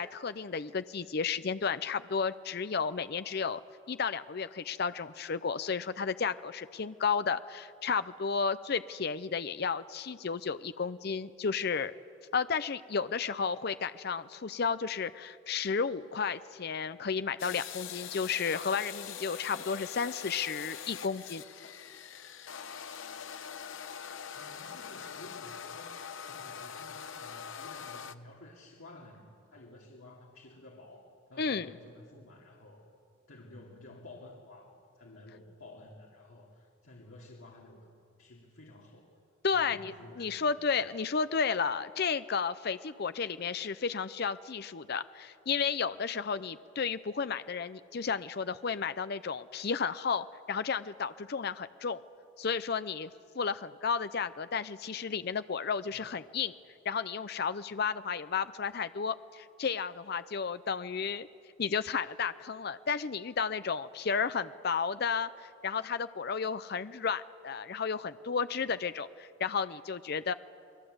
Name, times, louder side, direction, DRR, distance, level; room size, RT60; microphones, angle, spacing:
voice 1, 0.0-3.6 3.9-11.9 12.3-21.4 31.4-31.7 39.4-52.0 52.4-53.1 53.3-56.5 56.9-61.3 61.6-70.3, left 5 dB, 50° left, 13 dB, 0.5 m, -33 dB
sound 1, 17.4-28.1, left 7 dB, 70° left, 0.8 m, -43 dB
voice 2, 24.3-26.0 26.3-32.8 33.3-37.9 38.2-39.2 39.5-40.6, left 1 dB, 85° left, -3 dB, 2.7 m, -52 dB
28.5 x 21.5 x 7.9 m, 2.5 s
head